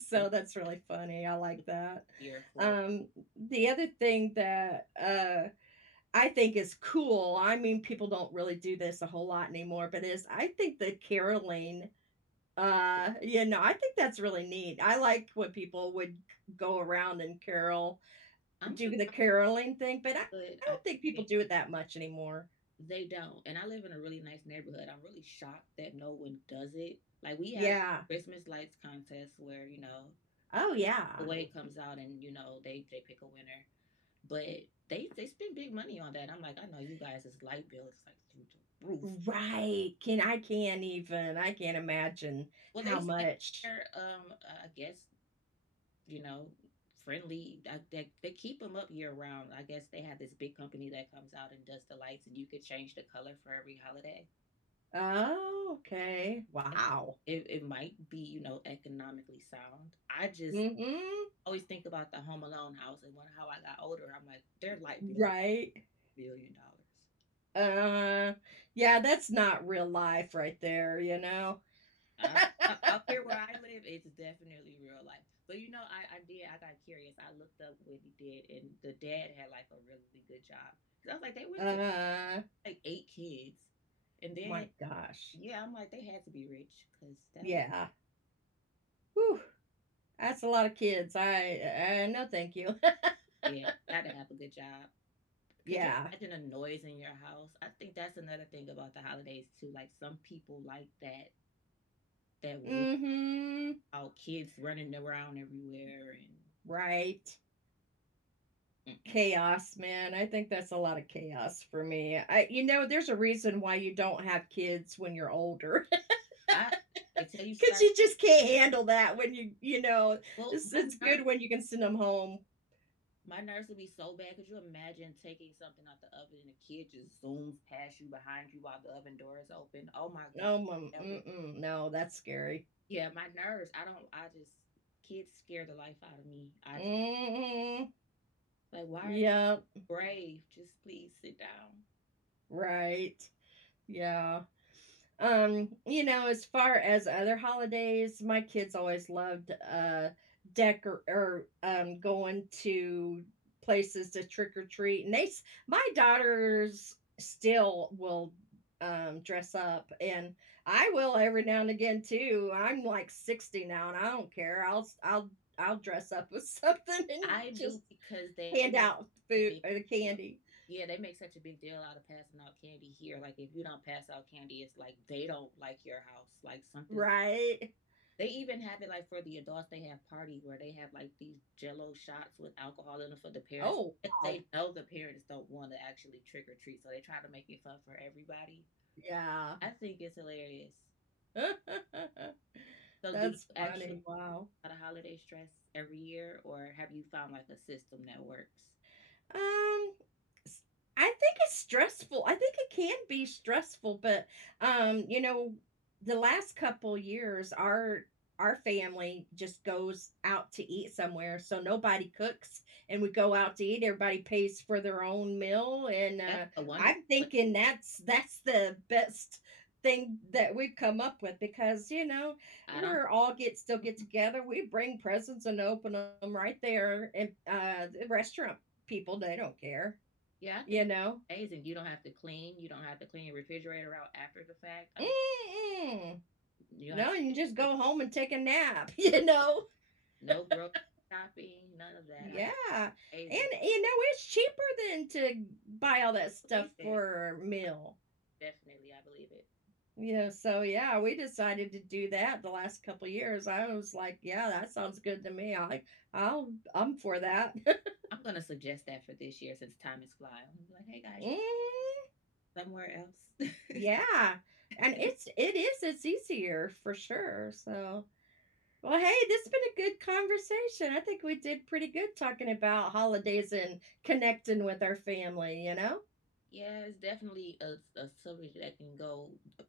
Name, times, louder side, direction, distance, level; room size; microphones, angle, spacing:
voice 1, 0.0-2.3 2.6-3.1 3.4-5.5 6.1-11.9 12.6-16.2 16.6-18.3 18.8-20.3 20.6-22.4 27.6-28.0 30.5-31.2 39.0-42.4 42.8-43.3 54.9-57.1 60.5-61.3 65.0-65.7 67.5-71.5 72.3-72.7 81.6-82.4 84.5-85.3 87.4-87.9 89.2-89.5 90.2-93.1 93.6-93.7 95.7-96.1 102.6-103.7 106.6-107.1 109.1-116.2 117.6-122.4 130.4-132.6 136.8-137.9 139.0-139.6 142.5-143.1 143.9-144.4 145.2-150.1 150.6-153.2 153.7-156.9 157.2-158.4 158.8-160.3 160.7-167.3 167.6-167.7 168.5-169.0 169.3-170.3 176.9-177.6 183.6-184.3 189.0-189.6 191.4-192.8 193.1-193.3 193.6-194.5 199.3-199.9 201.0-205.6 206.0-208.0 208.4-212.3 212.7-216.4 216.8-219.1 219.5-228.5 228.9-229.9 230.7-231.2 235.0-236.2 236.9-239.6 242.2-242.9 243.3-247.9 250.0-255.8 256.1-257.8 261.2-262.0 263.8-264.4 264.8-265.1 265.4-268.0 268.8-273.8 274.0-276.0, right 3 dB, 35° right, 0.5 m, -32 dB
voice 2, 2.2-2.7 18.6-18.8 20.3-20.8 21.1-21.2 22.8-27.0 27.2-27.7 28.1-30.1 31.2-33.6 34.3-38.5 38.8-39.1 42.7-43.1 43.6-45.0 46.1-46.5 47.0-54.3 57.3-60.6 61.5-65.3 66.2-66.8 72.2-72.4 72.9-75.2 75.5-80.7 81.0-81.6 82.6-83.5 84.2-84.7 85.3-87.6 93.5-93.7 93.9-94.9 95.7-95.9 96.2-101.3 102.4-102.9 103.9-106.4 108.9-109.2 116.5-116.7 117.4-117.8 120.4-121.2 123.2-130.5 130.9-131.2 132.9-134.5 135.0-136.9 138.7-139.2 139.9-141.8 167.2-168.9 169.5-169.6 170.0-170.2 170.7-177.0 178.2-183.7 184.2-188.6 189.6-190.7 193.0-193.9 194.6-195.5 195.7-198.7 216.3-216.9 222.7-223.0 230.4-230.9 231.3-235.1 236.7-237.0 240.2-240.7 241.1-242.5 243.1-243.5 246.5-247.0 248.4-249.4 258.2-261.3 262.6-263.1 263.4-263.9 276.5-279.4, left 3 dB, 35° left, 0.5 m, -45 dB
2.4 x 2.3 x 2.2 m
head